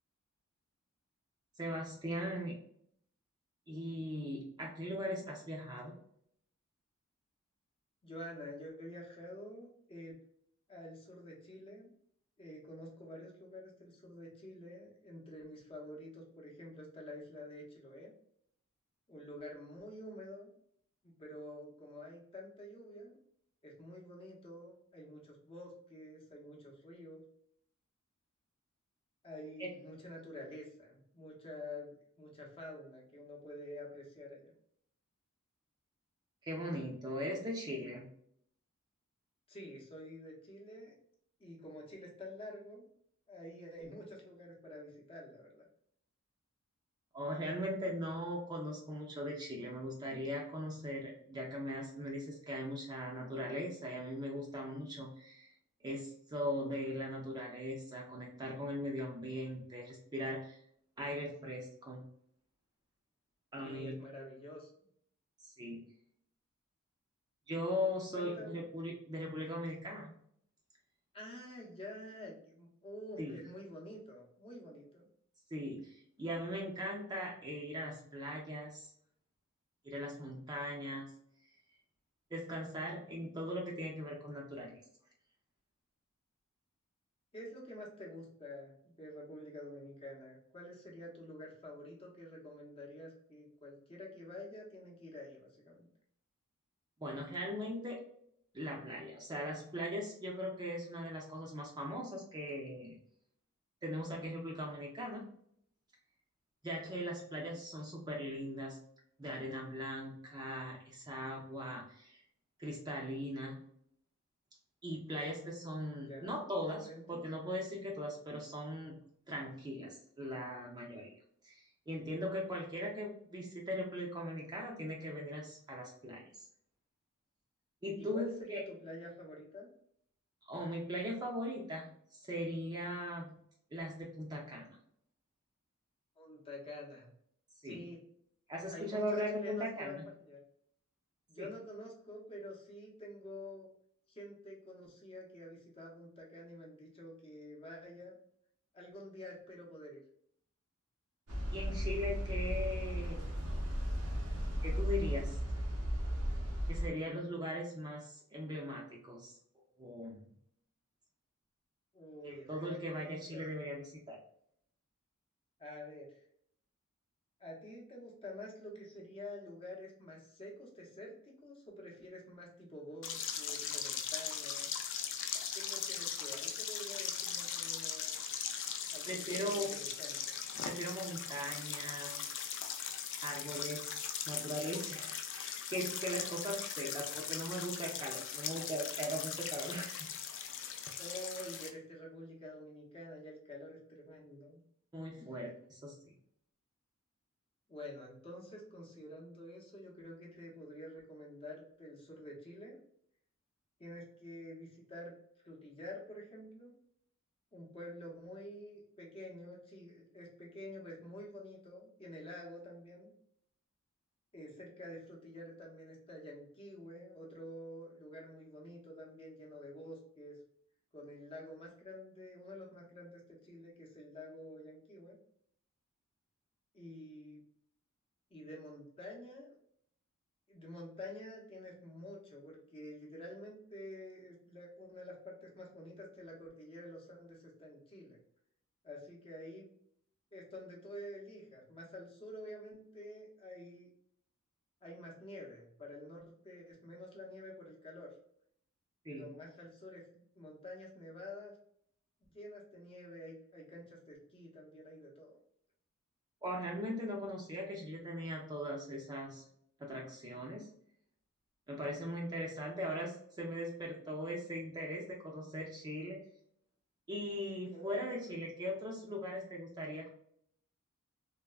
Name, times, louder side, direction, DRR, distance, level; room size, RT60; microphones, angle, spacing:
voice 1, 1.6-2.6 3.7-6.0 29.6-29.8 36.4-38.1 47.1-55.5 55.8-60.6 61.0-62.0 63.5-63.9 65.4-65.8 67.5-70.1 73.2-73.4 75.5-78.9 79.8-81.1 82.3-84.8 97.0-98.0 98.5-103.0 103.8-105.3 106.6-108.8 109.2-112.2 112.6-113.6 114.8-121.1 121.4-126.4 127.8-128.6 130.5-133.4 133.7-134.7 137.6-137.8 138.5-140.0 141.4-141.5 151.5-153.2 154.6-155.4 156.7-159.4 159.8-160.2 162.2-164.2 179.1-179.7 180.6-182.2 183.2-190.1 194.9-196.1 249.0-249.2 256.4-259.4 259.8-260.7 261.7-266.2 267.1-270.1, equal, 20° right, -1 dB, 0.5 m, -40 dB
voice 2, 8.0-10.2 10.7-11.9 12.4-18.1 19.1-20.5 21.0-23.2 23.6-27.2 29.2-34.5 39.5-40.9 41.4-42.8 43.3-45.7 63.6-64.7 68.1-68.6 71.1-75.1 87.3-95.9 116.1-117.3 128.0-129.7 136.2-137.1 137.6-138.0 138.7-140.4 141.3-143.7 144.1-148.2 148.7-150.0 161.9-163.4 165.6-166.2 167.4-174.8 175.5-178.2 178.9-180.4 186.8-187.2 191.0-194.6 195.0-195.3 197.7-202.8 203.8-205.2 205.4-206.7 207.5-213.1 214.3-220.4 220.9-225.2 226.7-227.4 228.3-229.6 230.5-238.2 238.8-239.7 240.3-243.9 244.8-248.1 249.1-251.5 252.3-255.4 267.7-268.4, left 1 dB, 25° left, -2 dB, 0.7 m, -49 dB
sound 1, 151.3-156.9, equal, 90° right, 0.7 m, -35 dB
sound 2, 173.0-191.7, left 8 dB, 60° left, 0.3 m, -40 dB
3.4 x 2.1 x 2.3 m, 0.65 s
head